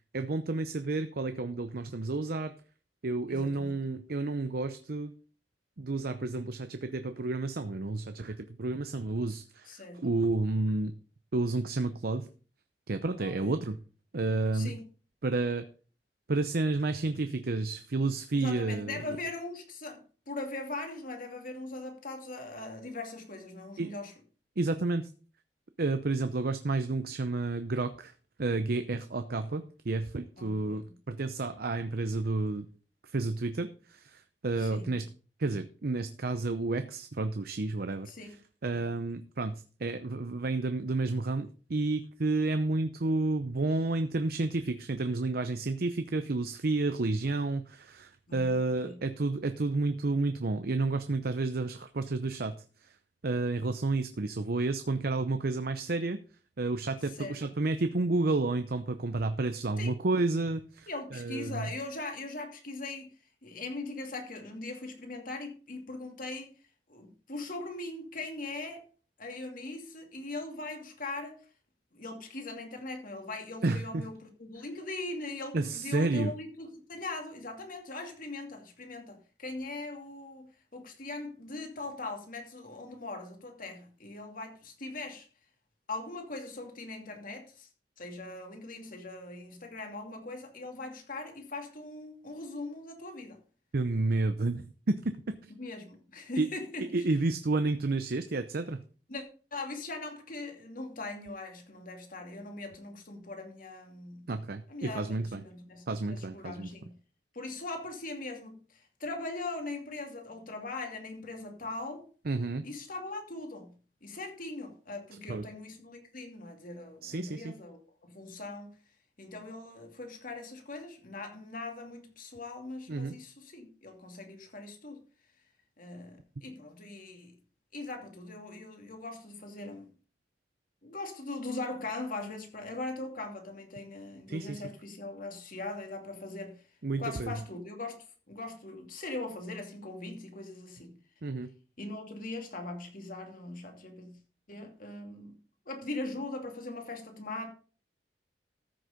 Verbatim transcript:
É bom também saber qual é que é o modelo que nós estamos a usar. Eu, eu, não, eu não gosto de usar, por exemplo, o ChatGPT para programação. Eu não uso o ChatGPT para programação. Eu uso, o, eu uso um que se chama Claude, que é, pronto, é, é outro. Uh, Sim. Para, para cenas mais científicas, filosofia... Exatamente. Deve haver uns que, são, por haver vários, não é? Deve haver uns adaptados a, a diversas coisas, não é? Uns e, melhores... Exatamente. Uh, por exemplo, eu gosto mais de um que se chama Grok, uh, G R O K, que é feito... pertence à empresa do, que fez o Twitter. Uh, que neste, quer dizer, neste caso é o X, pronto, o X, whatever. Sim. Um, pronto, é, vem do, do mesmo ramo e que é muito bom em termos científicos, em termos de linguagem científica, filosofia, religião, uh, é tudo, é tudo muito, muito bom. Eu não gosto muito às vezes das respostas do chat uh, em relação a isso, por isso eu vou a esse quando quero alguma coisa mais séria. Uh, o, chat é, o chat para mim é tipo um Google, ou então para comparar preços de alguma Sim. coisa. Ele pesquisa, uh... eu, já, eu já pesquisei, é muito engraçado que um dia fui experimentar e, e perguntei pus sobre mim quem é a Eunice e ele vai buscar, ele pesquisa na internet, não? Ele vai, ele veio ao meu perfil do LinkedIn, ele deu um link tudo detalhado, exatamente, olha, experimenta, experimenta, quem é o, o Cristiano de tal tal, se metes onde moras, a tua terra, e ele vai, se tiveres alguma coisa sobre ti na internet, seja LinkedIn, seja Instagram, alguma coisa, ele vai buscar e faz-te um, um resumo da tua vida. Que medo. Mesmo. E, e, e disse do ano em que tu nasceste, etcétera? Não, não, isso já não, porque não tenho, acho que não deve estar. Eu não meto, não costumo pôr a minha... Ok, a minha e faz muito bem. Faz muito bem, faz muito bem. Por isso só aparecia mesmo. Trabalhou na empresa, ou trabalha na empresa tal, uhum. Isso estava lá tudo. E certinho, porque Foi. eu tenho isso no LinkedIn, não é? Dizer a, sim, a empresa, sim, sim. a função... Então ele foi buscar essas coisas, na, nada muito pessoal, mas, uhum. mas isso sim, ele consegue ir buscar isso tudo. Uh, e pronto, e, e dá para tudo. Eu, eu, eu gosto de fazer, gosto de, de usar o Canva às vezes, para, agora até o Canva também tem a inteligência sim, sim, artificial sim. associada e dá para fazer, Muito quase faz tudo. Eu gosto, gosto de ser eu a fazer assim convites e coisas assim. Uhum. E no outro dia estava a pesquisar no ChatGPT, um, a pedir ajuda para fazer uma festa temática.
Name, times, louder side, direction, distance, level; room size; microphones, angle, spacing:
voice 1, 0.1-2.5 3.0-5.1 5.8-10.9 11.3-12.3 12.9-13.8 14.1-14.7 15.2-15.6 16.3-19.2 23.8-23.9 24.6-25.1 25.8-28.1 28.4-32.7 33.0-35.1 35.4-38.1 38.6-52.9 53.2-56.2 56.6-61.7 73.6-74.1 75.5-76.3 93.7-95.5 96.4-96.5 96.8-98.8 104.3-105.4 105.9-106.7 112.2-112.6 115.3-115.4 117.0-117.5 122.9-123.2 134.3-134.6 136.8-137.4 141.2-141.5, right 3 dB, 60° right, 0.7 m, -31 dB
voice 2, 3.3-3.7 9.7-10.1 13.2-13.5 14.5-14.8 18.3-24.1 30.4-31.0 34.6-35.0 38.1-38.4 48.3-49.0 57.2-57.3 59.8-60.0 60.9-63.1 63.4-66.5 66.9-68.9 69.2-71.4 71.9-85.3 85.9-87.7 88.0-93.4 95.6-97.0 99.1-99.2 99.5-104.3 104.7-106.9 107.3-112.0 112.6-113.7 114.0-117.8 118.1-118.7 119.2-125.0 125.8-127.4 127.7-129.9 130.8-136.6 137.0-141.0 141.8-144.2 144.5-145.4 145.7-147.5, left 2 dB, 50° left, 2.6 m, -40 dB
14.0 x 6.5 x 5.1 m
head